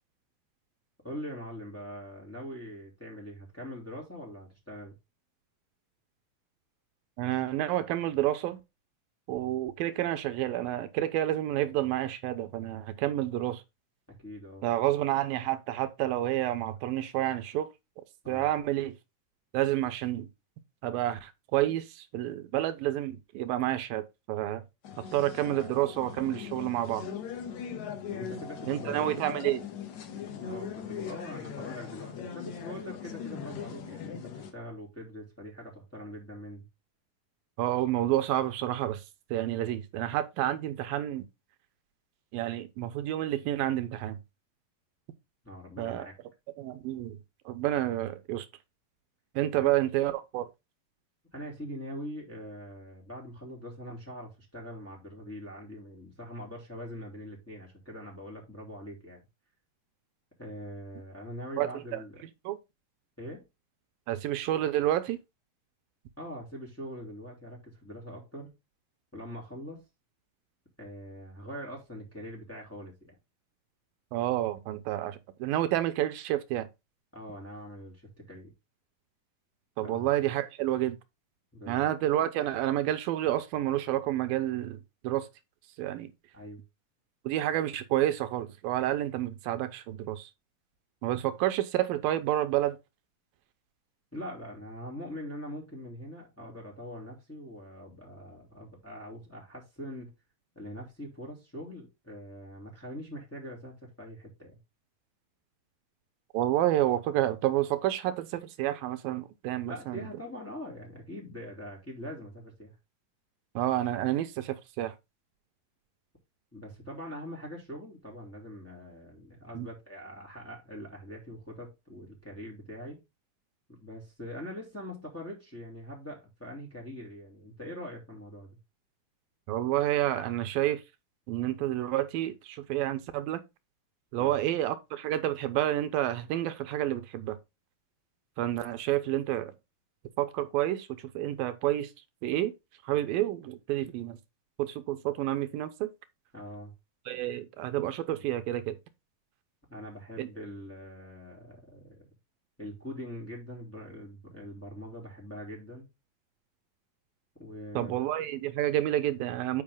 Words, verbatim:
قول لي يا معلم بقى، ناوي تعمل ايه؟ هتكمل دراسة ولا هتشتغل؟ انا ناوي اكمل دراسه. وكده كده انا شغال، انا كده كده لازم هيفضل معايا شهاده، فانا هكمل دراسه. اكيد اه. ده غصب عني، حتى حتى لو هي معطلاني شويه عن الشغل، بس اه. هعمل ايه؟ لازم عشان ابقى كويس في البلد لازم يبقى معايا شهاده، فهضطر اكمل الدراسه واكمل الشغل مع بعض. انت كده في انت ناوي الكلية؟ تعمل ايه؟ اه كنت اه انا هقول لك دلوقتي، بس هو انت كده كده برافو عليك، يعني انت بتشتغل وبتدرس، فدي حاجة تحترم جدا مني. اه، هو الموضوع صعب بصراحه، بس يعني لذيذ. انا حتى عندي امتحان، يعني المفروض يوم الاثنين عندي امتحان. اه ربنا معاك. فربنا ربنا يستر. انت بقى، انت ايه اخبارك؟ انا يا سيدي ناوي آه بعد ما اخلص دراسة، انا مش هعرف اشتغل مع الدراسة دي اللي عندي، بصراحة ما اقدرش اوازن ما بين الاثنين، عشان كده انا بقول لك برافو عليك يعني. آه انا ناوي دلوقتي بعد انت هتسيب ال... الشغل؟ ايه. هتسيب الشغل دلوقتي؟ اه هسيب الشغل دلوقتي، اركز في الدراسة اكتر، ولما اخلص آه هغير اصلا الكارير بتاعي خالص يعني. اه، فانت عش... ناوي تعمل كارير شيفت يعني؟ اه انا هعمل شيفت كارير. طب والله دي حاجه حلوه جدا. يعني انا بالظبط. دلوقتي انا انا مجال شغلي اصلا ملوش علاقه بمجال دراستي، بس يعني ايوه. ودي حاجه مش كويسه خالص، لو على الاقل انت ما بتساعدكش في الدراسه. ما بتفكرش تسافر طيب بره البلد؟ لا لا، انا مؤمن ان انا ممكن من هنا اقدر اطور نفسي وابقى ابقى عاوز احسن لنفسي فرص شغل آه ما تخلينيش محتاج اسافر في اي حته يعني. والله هو فكره. طب ما بتفكرش حتى تسافر سياحه مثلا قدام لا مثلا؟ سياحه طبعا، اه يعني اكيد ده, ده اكيد لازم اسافر سياحه. اه، انا انا نفسي اسافر سياحه. بس طبعا اهم حاجه الشغل، طبعا لازم آه، اثبت احقق اهدافي وخطط والكارير بتاعي. بس انا لسه ما استقرتش يعني هبدأ في انهي كارير، يعني انت ايه رأيك في الموضوع ده؟ والله انا شايف ان انت دلوقتي تشوف ايه انسب لك، اللي هو اه. ايه اكتر حاجه انت بتحبها، لان انت هتنجح في الحاجه اللي بتحبها. فانا شايف ان انت تفكر كويس وتشوف انت كويس في ايه، حابب ايه، وتبتدي فيه مثلا. خد فيه كورسات ونمي في نفسك. اه إيه، هتبقى شاطر فيها كده كده. انا بحب إيه، ال آه، الكودينج جدا، الب- البرمجة بحبها جدا. طب و والله دي حاجه جميله جدا. انا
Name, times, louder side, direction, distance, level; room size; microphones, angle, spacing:
voice 1, 1.0-4.9 14.2-14.7 18.2-18.5 28.1-29.1 30.4-36.6 45.4-46.1 49.5-49.7 51.3-59.2 60.4-62.2 63.2-63.4 66.2-68.5 69.1-69.8 70.8-73.1 77.1-78.5 79.8-80.1 81.5-81.9 86.3-86.6 94.1-100.1 100.5-104.6 109.6-112.7 116.5-123.0 123.8-128.5 134.2-134.4 146.3-146.7 149.7-152.1 152.6-155.9 157.4-158.1, equal, 5° left, 2.2 m, -43 dB
voice 2, 7.2-8.6 9.3-13.6 14.6-17.7 18.3-19.0 19.5-20.3 20.8-24.6 25.0-27.1 28.7-29.6 37.6-39.0 39.3-41.3 42.3-44.2 45.8-46.1 46.6-47.2 47.5-48.5 49.4-50.5 61.6-62.0 62.5-62.6 64.1-65.2 74.1-76.7 79.8-81.0 81.7-85.3 85.8-86.1 87.3-90.3 91.0-92.8 106.3-110.1 113.6-114.9 119.6-119.7 129.5-130.8 131.3-133.4 134.1-137.4 138.4-139.5 140.2-140.9 141.2-141.9 142.2-142.5 142.8-144.2 144.6-145.9 147.1-148.8 150.2-150.3 157.8-159.6, right 14 dB, 85° right, 2.4 m, -29 dB
sound 1, 24.8-34.5, left 7 dB, 65° left, 2.3 m, -40 dB
8.5 x 4.8 x 3.6 m
omnidirectional pair, 4.1 m